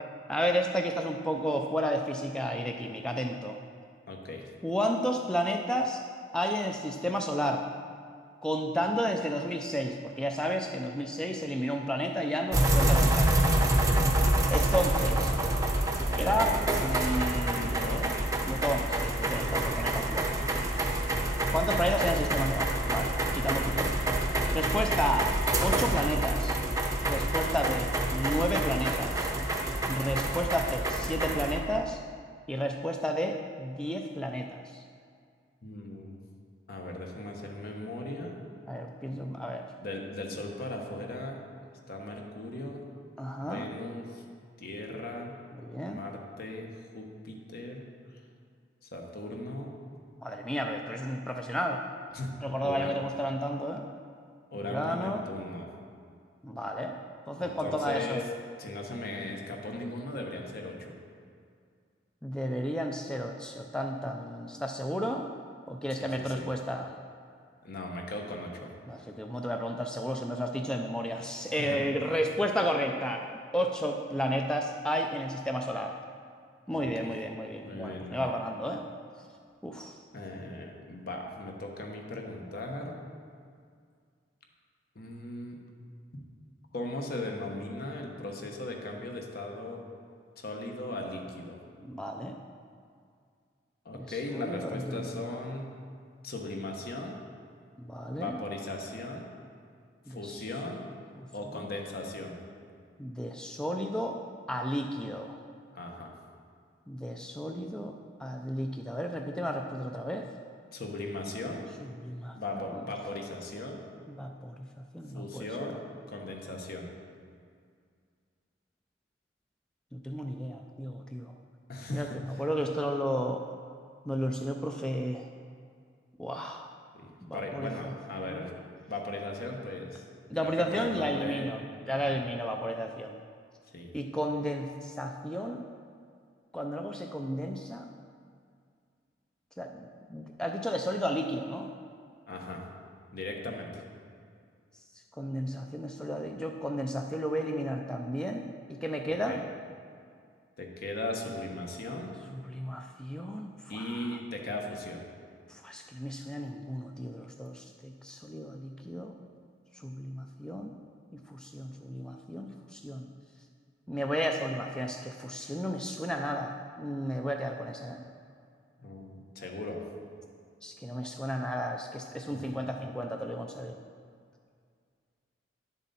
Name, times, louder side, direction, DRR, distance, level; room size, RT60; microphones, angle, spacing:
voice 1, 0.3-3.6 4.6-6.0 6.3-7.7 8.4-13.6 14.5-15.3 16.2-18.0 18.5-20.6 21.5-23.9 24.5-25.3 25.6-26.6 27.0-29.3 29.9-32.0 32.5-34.8 38.7-39.7 43.2-43.7 45.6-46.0 50.2-51.8 52.4-53.9 54.6-55.2 56.4-57.0 57.3-58.2 62.2-65.3 65.7-66.9 68.9-73.2 73.5-76.0 76.7-78.8 79.6-80.0 91.8-92.4 93.9-94.1 94.3-95.1 97.8-98.4 100.1-100.4 101.5-101.7 103.0-104.2 104.5-105.4 106.9-107.9 108.2-110.3 111.8-112.3 114.1-114.5 114.9-115.5 119.9-121.3 121.9-122.1 122.4-123.4 124.1-125.3 126.2-126.7 127.2-127.9 128.2-128.5 130.3-131.6 131.9-133.2 133.9-135.6 136.5-137.9 139.6-139.7 140.1-141.7 145.2-148.4 148.7-149.4 152.3-154.2 155.5-159.2 159.8-160.8 161.1-163.1 163.9-166.5 166.8-168.0 170.6-173.8, equal, 5° left, 2 dB, 0.4 m, -32 dB
voice 2, 4.1-4.5 14.5-15.4 16.2-16.6 17.5-18.1 19.4-19.8 21.3-21.6 35.6-36.2 36.7-38.5 39.1-39.2 39.8-41.4 41.9-42.9 43.4-44.2 44.6-45.4 45.9-47.8 48.8-49.7 52.1-52.4 52.6-52.9 54.5-55.7 57.4-58.2 58.6-60.9 66.0-66.5 67.6-68.7 71.5-71.8 76.7-77.1 77.6-78.3 80.1-83.0 84.9-85.6 86.7-89.8 90.4-91.6 93.8-95.7 96.2-97.2 98.1-99.3 100.1-100.9 101.3-102.4 105.7-106.1 110.7-111.7 112.3-113.9 115.1-116.9 121.7-122.4 126.9-128.5 128.8-130.0 130.4-131.5 131.9-132.2 133.7-133.9 142.3-142.6 143.1-143.8 149.3-149.4 150.6-152.2 153.7-155.0 168.8-169.8 172.3-172.4, left 2 dB, 55° left, 1 dB, 1.2 m, -38 dB
sound 1, 12.5-31.6, right 1 dB, 20° right, 0.7 m, -27 dB
10.0 x 7.1 x 4.2 m, 2.1 s
head